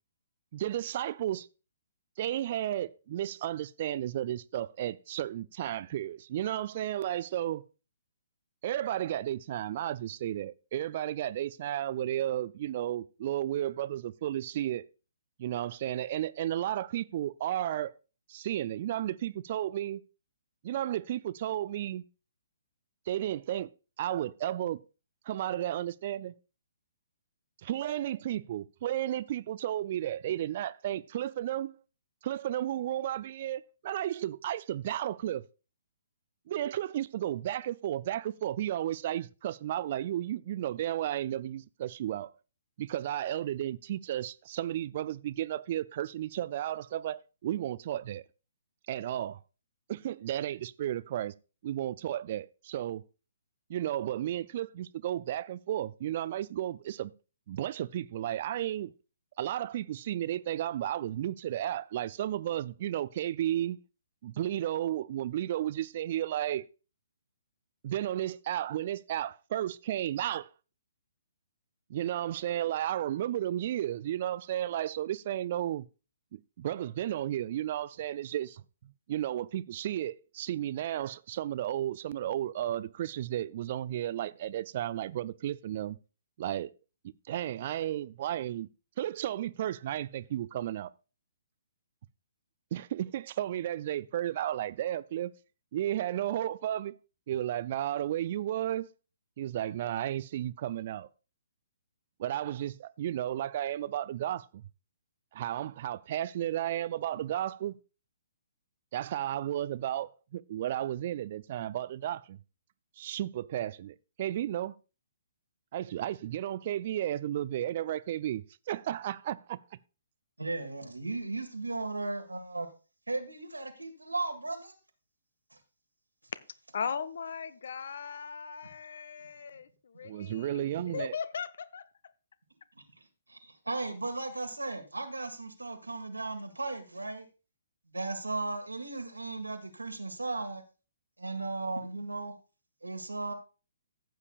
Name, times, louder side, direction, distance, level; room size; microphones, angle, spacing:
voice 1, 0.5-1.5 2.2-7.6 8.6-14.8 15.4-17.9 18.3-20.0 20.6-22.0 23.1-23.7 24.0-24.8 25.3-26.3 27.6-31.8 32.2-35.4 36.5-42.3 42.8-48.2 48.9-49.4 49.9-51.3 51.6-53.0 53.7-57.1 57.5-58.9 59.4-63.8 64.2-66.6 67.8-70.5 71.9-75.8 76.3-78.6 79.1-86.0 86.4-86.7 87.3-88.7 89.0-90.9 92.7-95.3 95.7-97.0 97.3-98.9 99.4-101.1 102.2-104.6 105.3-107.8 108.9-112.4 113.0-114.7 115.7-119.6 130.0-131.2, right 12 dB, 45° right, 0.4 m, -33 dB
voice 2, 120.4-122.7 123.1-124.7 125.5-125.6 130.7-130.9 132.8-132.9 133.3-137.3 137.9-140.6 141.2-142.3 142.8-143.3, right 3 dB, 85° right, 1.7 m, -36 dB
voice 3, 126.7-130.6 130.9-131.9, left 6 dB, 60° left, 0.7 m, -38 dB
15.0 x 8.2 x 2.4 m
figure-of-eight pair, 130°, 0 cm